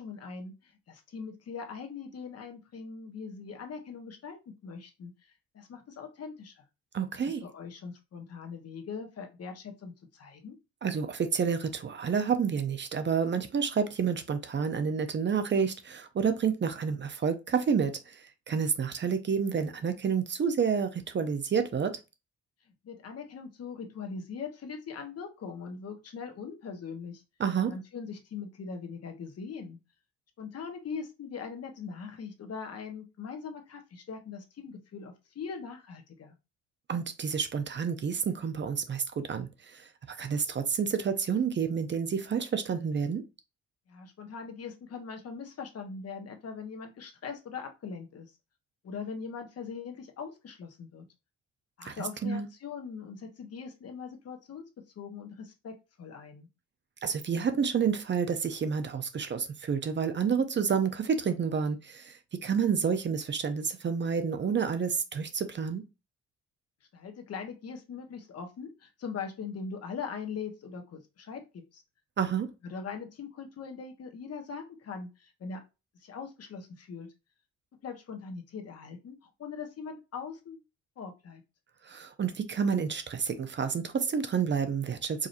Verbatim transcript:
ein, dass Teammitglieder eigene Ideen einbringen, wie sie Anerkennung gestalten möchten. Das macht es authentischer. Gibt es bei Okay. euch schon spontane Wege, Ver- Wertschätzung zu zeigen? Also offizielle Rituale haben wir nicht, aber manchmal schreibt jemand spontan eine nette Nachricht oder bringt nach einem Erfolg Kaffee mit. Kann es Nachteile geben, wenn Anerkennung zu sehr ritualisiert wird? Wird Anerkennung zu ritualisiert, verliert sie an Wirkung und wirkt schnell unpersönlich. Aha, Dann fühlen sich Teammitglieder weniger gesehen. Spontane Gesten wie eine nette Nachricht oder ein gemeinsamer Kaffee stärken das Teamgefühl oft viel nachhaltiger. und diese spontanen Gesten kommen bei uns meist gut an. Aber kann es trotzdem Situationen geben, in denen sie falsch verstanden werden? Ja, spontane Gesten können manchmal missverstanden werden, etwa wenn jemand gestresst oder abgelenkt ist oder wenn jemand versehentlich ausgeschlossen wird. Achte Alles auf klar. Reaktionen und setze Gesten immer situationsbezogen und respektvoll ein. Also wir hatten schon den Fall, dass sich jemand ausgeschlossen fühlte, weil andere zusammen Kaffee trinken waren. Wie kann man solche Missverständnisse vermeiden, ohne alles durchzuplanen? Gestalte kleine Gesten möglichst offen, zum Beispiel indem du alle einlädst oder kurz Bescheid gibst. Aha. Fördere eine Teamkultur, in der ge- jeder sagen kann, wenn er sich ausgeschlossen fühlt. So bleibt Spontanität erhalten, ohne dass jemand außen vor bleibt. Und wie kann man in stressigen Phasen trotzdem dranbleiben, Wertschätzung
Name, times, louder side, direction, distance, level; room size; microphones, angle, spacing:
voice 1, 0.0-6.6 7.4-10.6 22.8-27.2 27.7-29.8 30.4-36.3 43.9-48.3 48.8-51.0 51.8-54.7 55.0-56.5 66.9-71.8 72.6-75.6 76.0-77.1 77.8-80.6 81.0-81.4, left 5 dB, 55° left, 1.2 m, -41 dB
voice 2, 6.9-7.4 10.8-22.0 27.4-27.7 36.9-43.2 51.8-52.5 57.0-65.8 72.2-72.5 81.8-85.3, right 6 dB, 35° right, 0.6 m, -29 dB
4.8 x 2.9 x 2.6 m
cardioid pair, 90°, 30 cm